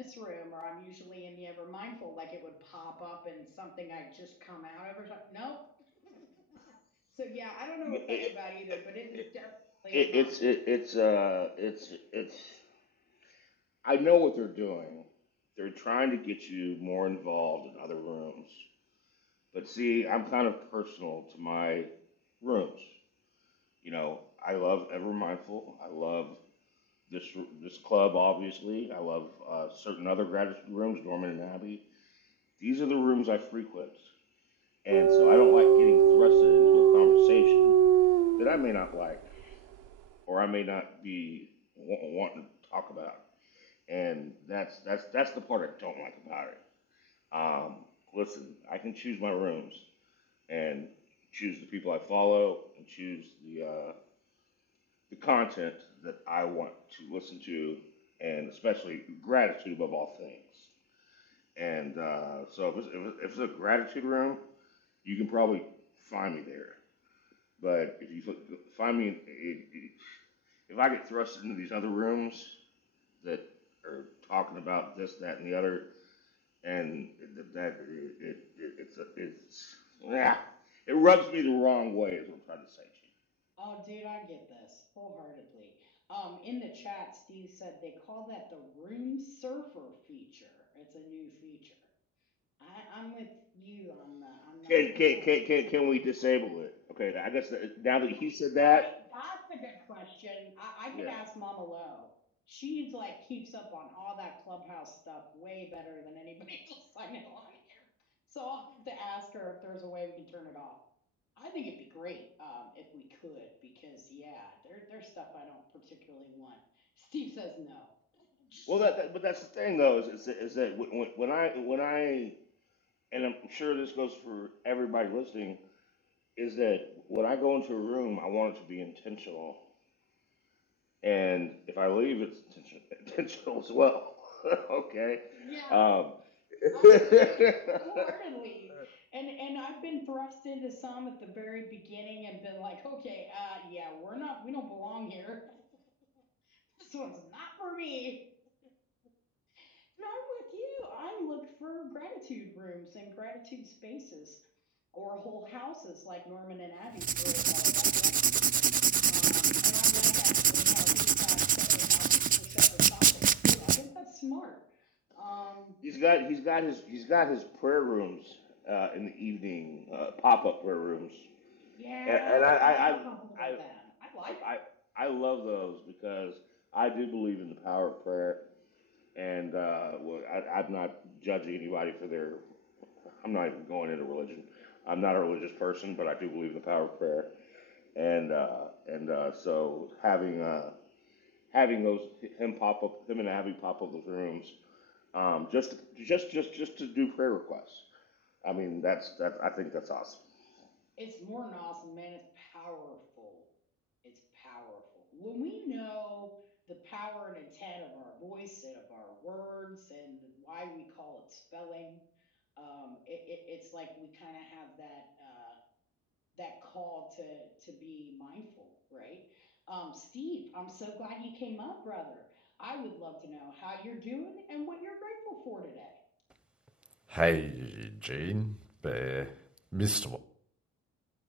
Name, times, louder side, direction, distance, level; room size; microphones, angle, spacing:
voice 1, 0.0-5.6 6.0-6.7 7.1-9.5 9.8-10.5 83.6-91.7 92.6-93.3 93.5-94.8 95.1-95.6 98.6-102.1 102.5-107.9 108.3-110.7 111.4-117.9 118.1-118.9 135.3-135.8 136.7-136.9 137.1-137.2 137.7-145.6 146.5-148.2 149.5-154.4 154.9-158.8 159.1-165.7 171.6-174.5 201.0-203.4 204.0-206.3 206.7-212.0 212.6-215.6 216.3-226.0, left 3 dB, 75° left, 2.7 m, -44 dB
voice 2, 7.9-8.3 8.7-8.8 9.1-9.2 9.9-12.6 13.2-13.5 13.8-15.0 15.6-18.7 19.5-21.9 22.4-23.0 23.8-26.4 27.1-32.2 32.6-34.1 34.8-37.7 38.4-39.6 40.3-41.5 41.8-42.5 42.7-43.2 43.5-46.6 47.3-47.8 48.1-49.8 50.5-50.9 51.3-54.0 55.2-57.8 58.2-60.7 61.1-61.2 61.6-64.4 65.1-65.7 66.0-66.8 67.6-70.2 70.7-72.6 73.2-73.4 73.8-76.1 76.6-82.8 94.6-98.9 100.9-101.2 118.7-122.3 123.1-125.6 126.4-129.6 131.0-132.8 133.1-136.1 136.5-138.1 138.7-138.8 165.8-171.3 172.1-173.0 173.4-173.6 174.2-174.6 175.0-176.4 176.7-178.4 179.2-182.5 183.0-190.8 191.5-194.5 195.1-197.9 198.4-200.6, left 6 dB, 30° left, 0.6 m, -31 dB
sound 1, 34.9-38.9, right 9 dB, 80° right, 0.6 m, -20 dB
Writing, 157.0-163.8, right 8 dB, 30° right, 0.4 m, -25 dB
voice 3, 227.1-228.5 228.8-229.3 229.7-230.2, equal, 5° right, 0.8 m, -32 dB
11.5 x 9.2 x 3.6 m
cardioid pair, 90°, 30 cm